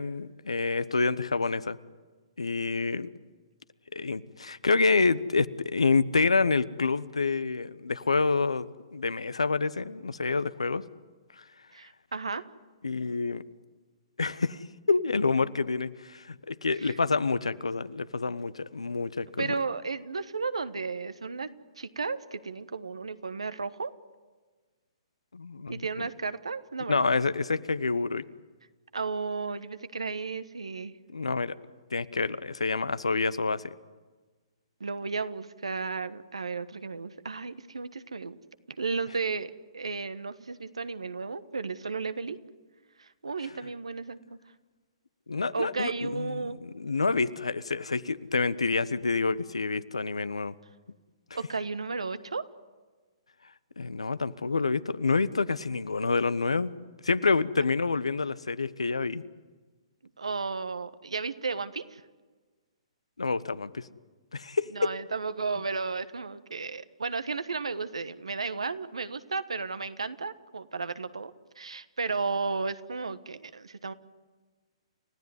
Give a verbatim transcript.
eh, estudiante japonesa. Y, y creo que este, integran el club de, de juegos de mesa, parece. No sé, de juegos. Ajá. Y el humor que tiene. Es que les pasan muchas cosas. Les pasan muchas, muchas cosas. Pero eh, ¿no es uno donde son unas chicas que tienen como un uniforme rojo? ¿Y tienen unas cartas? No, No, ¿verdad? ese, ese es Kakegurui. Oh, yo pensé que era ese. No, mira, tienes que verlo. Se llama Asobi Asobase. Lo voy a buscar. A ver, otro que me gusta. Ay, es que hay muchos que me gustan. Los de. Eh, no sé si has visto anime nuevo, pero el de Solo Leveling. Uy, está bien buena esa cosa. No, O no, no, Caillou. no he visto ese. Es que te mentiría si te digo que sí he visto anime nuevo. O Caillou número ocho. Eh, no, tampoco lo he visto. No he visto casi ninguno de los nuevos. Siempre voy- termino volviendo a las series que ya vi. O. ¿Ya viste One Piece? No me gusta One Piece. No, yo tampoco, pero es como que. Bueno, es que no es que no me guste. Me da igual, me gusta, pero no me encanta, como para verlo todo. Pero es como que se está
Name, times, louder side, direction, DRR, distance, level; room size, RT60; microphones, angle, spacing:
voice 1, 0.0-1.8 2.4-3.1 3.9-10.8 11.4-11.5 12.8-13.4 14.2-19.5 25.3-26.1 26.9-28.2 31.1-31.5 31.9-33.7 45.3-50.5 53.8-56.7 57.0-59.2 63.2-63.9 64.3-64.9, left 4 dB, 85° left, 17 dB, 0.9 m, -28 dB
voice 2, 11.7-12.4 16.8-17.0 19.4-21.5 21.8-23.9 25.7-27.1 28.9-30.9 34.8-38.3 38.7-42.4 43.0-44.4 45.5-46.6 51.3-52.5 60.2-62.0 64.7-73.9, right 4 dB, 80° right, 13 dB, 1.3 m, -34 dB
30.0 x 15.0 x 9.5 m, 1.4 s
figure-of-eight pair, 125°, 3 cm